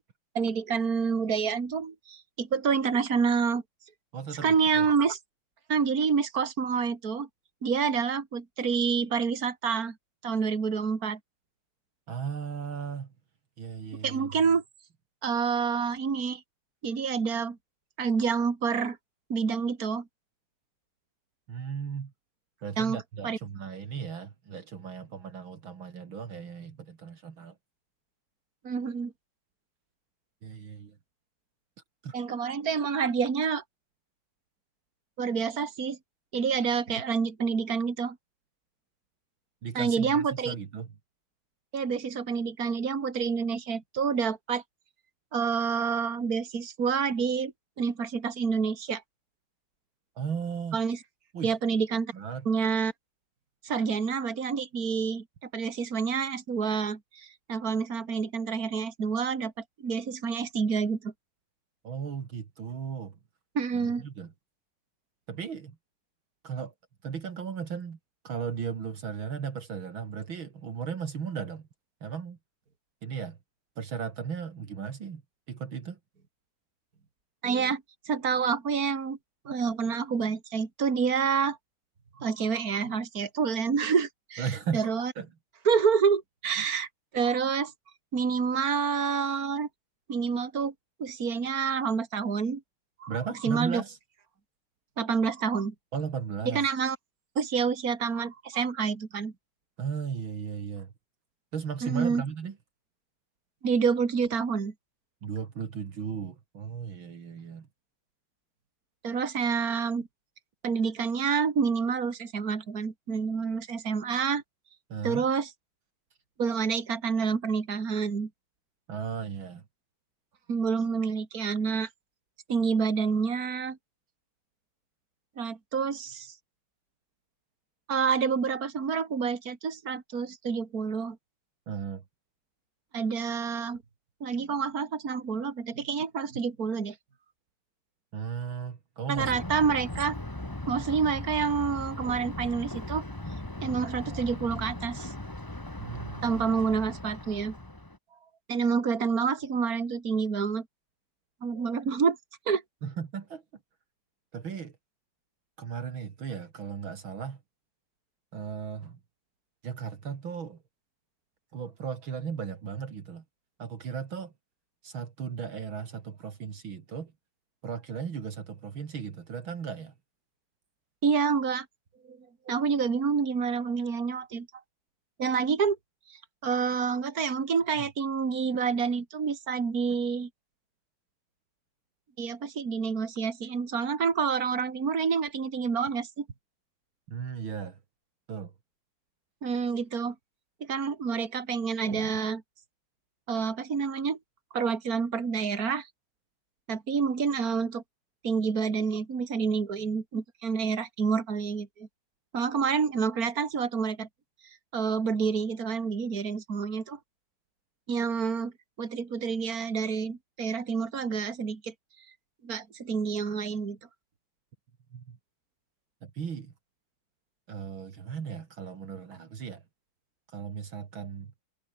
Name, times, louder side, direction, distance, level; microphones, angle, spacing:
voice 1, 0.3-3.6 4.4-5.2 5.7-7.3 7.6-10.0 10.2-11.2 14.0-14.6 15.2-16.4 16.8-17.6 18.0-19.0 19.3-20.1 22.8-23.0 23.2-23.4 28.6-29.1 32.1-33.6 35.2-36.0 36.3-38.2 39.7-40.5 41.7-44.6 45.3-47.5 47.8-49.0 50.7-51.0 51.4-52.1 52.5-52.9 53.6-59.5 59.8-61.1 63.5-64.0 77.4-79.2 79.4-81.6 82.2-85.1 85.7-86.9 87.1-87.7 88.1-89.7 90.1-90.7 91.0-92.6 93.0-93.1 93.4-93.8 95.0-95.7 96.5-97.0 97.4-99.3 101.8-102.2 103.6-104.7 109.0-110.1 110.6-114.4 115.0-115.5 116.4-118.3 120.5-121.9 122.5-123.8 125.4-126.3 127.9-131.2 132.9-133.8 134.2-137.0 139.1-140.2 140.7-143.0 143.6-145.1 146.2-147.6 148.5-150.7 151.4-152.2 152.5-152.6 171.0-171.7 172.1-174.5 175.2-175.8 176.1-180.3 182.2-186.2 189.4-190.1 190.6-192.4 193.3-194.2 194.5-195.9 196.7-197.8 198.2-201.9 202.3-204.1 204.7-207.0 207.9-208.5 208.8-211.7 212.4-213.8, right 6 dB, 45° right, 2.8 m, -28 dB
voice 2, 4.1-4.9 12.1-13.1 13.6-14.3 21.5-22.1 22.6-27.6 30.4-31.0 32.0-32.1 39.6-40.9 50.2-50.8 51.3-51.5 52.1-52.5 61.8-63.2 63.7-64.3 65.3-65.8 66.4-66.7 67.0-68.0 68.2-71.7 72.0-72.4 73.0-73.4 73.8-75.2 75.5-76.0 84.4-84.9 85.2-85.3 93.1-94.0 95.9-96.7 99.8-100.9 101.5-102.6 105.2-107.7 114.9-115.3 118.9-119.7 131.7-132.0 138.1-139.3 145.8-146.5 152.8-153.4 154.3-154.8 155.6-157.4 158.3-159.0 159.6-160.6 161.5-163.2 163.6-164.3 164.8-167.1 167.6-169.9 177.8-177.9 187.1-187.8 188.3-188.5 214.9-215.2 216.0-216.5 217.5-219.6 220.3-221.3, right 7 dB, 65° right, 2.8 m, -36 dB
Thunder, 139.2-148.0, left 1 dB, 10° left, 1.9 m, -38 dB
omnidirectional pair, 2.4 m